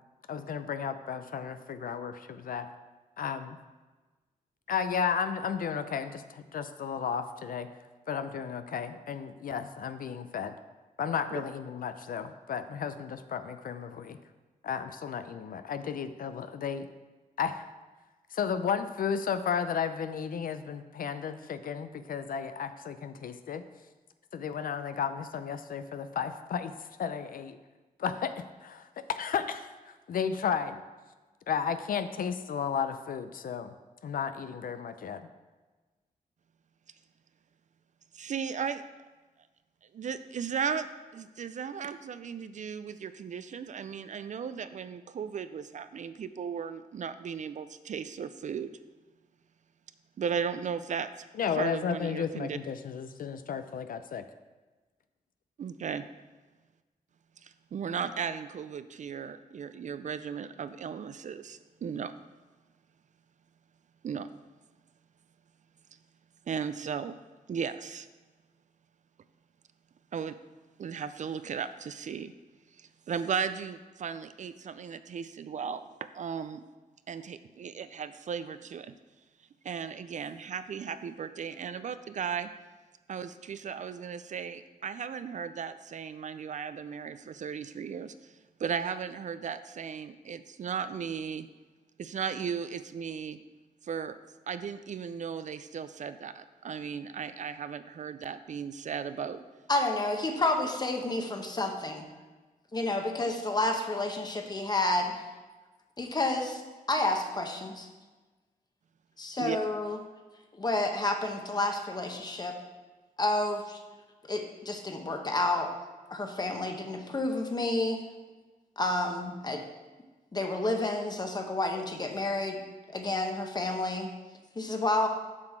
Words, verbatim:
I was going to bring up, I was trying to figure out where she was at. Um, uh, yeah, I'm I'm doing okay. Just just a little off today, but I'm doing okay. And yes, I'm being fed. I'm not really eating much though. But my husband just brought me cream of wheat. Uh, I'm still not eating much. I did eat a little. They, I. So the one food so far that I've been eating has been Panda chicken because I actually can taste it. So they went out and they got me some yesterday for the five bites that I ate. But they tried. I can't taste a lot of food, so I'm not eating very much yet. See, I is that does that have something to do with your conditions? I mean, I know that when COVID was happening, people were not being able to taste their food, but I don't know if that's no. It has nothing to do with my conditions. It just didn't start till I got sick. Okay. We're not adding COVID to your, your, your regimen of illnesses. No. No. And so, yes. I would, would have to look it up to see. But I'm glad you finally ate something that tasted well. Um, and ta- it had flavor to it. And again, happy, happy birthday. And about the guy... I was, Teresa, I was going to say, I haven't heard that saying, mind you, I have been married for thirty-three years, but I haven't heard that saying, it's not me, it's not you, it's me, for, I didn't even know they still said that. I mean, I, I haven't heard that being said about. I don't know, he probably saved me from something, you know, because the last relationship he had, because I asked questions. So yeah. What happened with the last relationship? Oh, it just didn't work out. Her family didn't approve of me. Um, I, they were live-ins. I was like, well, why didn't you get married again? Her family. He says, well,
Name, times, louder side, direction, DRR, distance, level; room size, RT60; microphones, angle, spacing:
voice 1, 0.3-2.7 3.2-3.6 4.7-7.7 8.1-10.5 11.0-14.2 14.6-16.9 17.4-17.6 18.3-23.6 24.3-26.7 27.0-27.6 28.0-28.3 28.6-30.8 31.5-33.7 34.0-35.3 51.4-54.2, left 7 dB, 70° left, 11 dB, 0.4 m, -33 dB
voice 2, 38.1-38.8 39.9-40.9 41.1-48.7 50.2-51.1 51.5-52.6 55.6-56.1 57.4-62.1 64.0-64.3 66.5-67.2 67.5-68.1 70.1-70.4 70.8-72.3 72.8-75.8 76.1-76.6 77.1-78.9 79.6-82.5 83.1-88.3 88.6-91.5 92.0-93.4 93.8-94.2 94.5-99.4 109.4-109.6, right 7 dB, 55° right, 12 dB, 0.4 m, -36 dB
voice 3, 99.7-102.1 102.7-105.1 106.0-106.6 106.9-107.9 109.2-110.0 110.6-112.6 113.2-113.8 114.3-115.7 116.1-118.0 118.8-119.6 120.3-122.6 122.9-124.1 124.6-125.1, left 2 dB, 30° left, 4 dB, 0.9 m, -30 dB
7.4 x 6.0 x 4.5 m, 1.3 s
wide cardioid pair, 125°, 15 cm